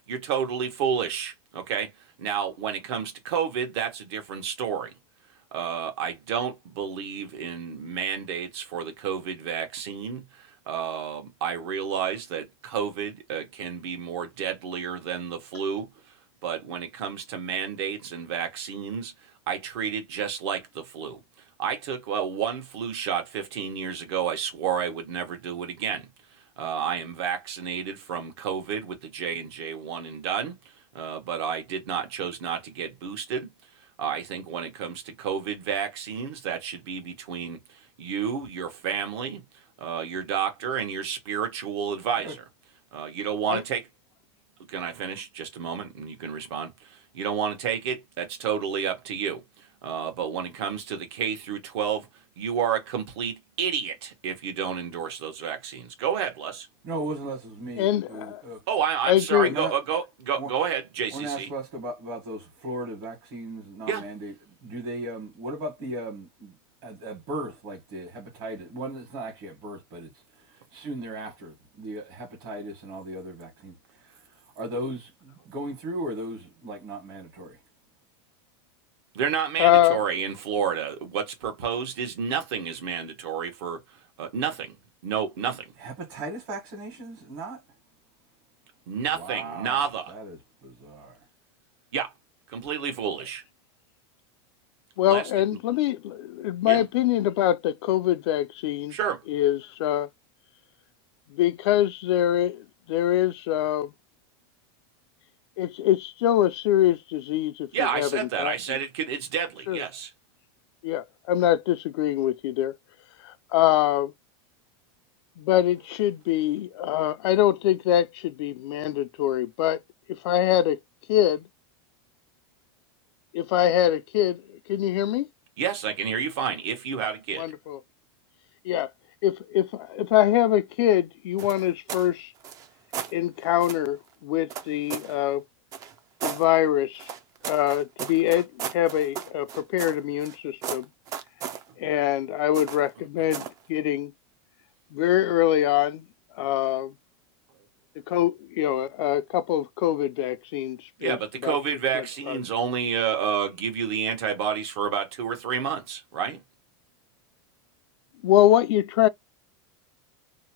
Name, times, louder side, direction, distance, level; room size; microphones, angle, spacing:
voice 1, 0.1-1.9 2.2-4.9 5.5-15.9 16.4-19.1 19.5-21.2 21.6-26.1 26.6-33.5 34.0-37.6 38.0-39.4 39.8-42.4 42.9-43.9 44.7-52.1 52.4-56.7 58.7-61.5 63.9-64.1 79.1-83.8 84.2-84.8 85.0-85.6 88.9-90.1 91.9-92.1 92.5-93.4 95.1-95.3 96.7-96.9 98.9-99.2 107.7-110.1 125.6-127.5 151.0-156.4, right 7 dB, 70° right, 1.0 m, -30 dB
voice 2, 56.8-58.6 59.4-59.7 60.4-60.5 61.1-66.5 66.8-73.7 74.0-77.6 85.8-87.6 89.1-91.2, right 1 dB, 55° right, 1.3 m, -37 dB
voice 3, 57.8-58.4 59.1-59.5 79.6-80.0 95.0-99.0 99.3-100.1 101.3-103.9 105.6-108.8 109.7-109.8 110.8-112.7 113.2-114.1 115.4-119.8 120.1-120.8 121.1-121.4 123.3-124.4 124.7-125.3 127.4-127.8 128.6-128.9 129.2-132.3 133.1-135.4 136.2-137.1 137.5-140.9 141.8-144.1 144.9-146.1 146.4-146.9 148.1-151.2 151.4-151.6 151.9-152.4 158.2-159.1, left 12 dB, 75° left, 0.4 m, -24 dB
sound 1, 131.4-132.1 132.4-133.1 133.6-133.9 134.5-135.1 135.7-136.4 137.0-140.4 140.6-141.6 142.5-142.9 143.3-143.6, right 8 dB, 25° right, 0.3 m, -35 dB
2.8 x 2.1 x 2.8 m
supercardioid pair, 160°, 14 cm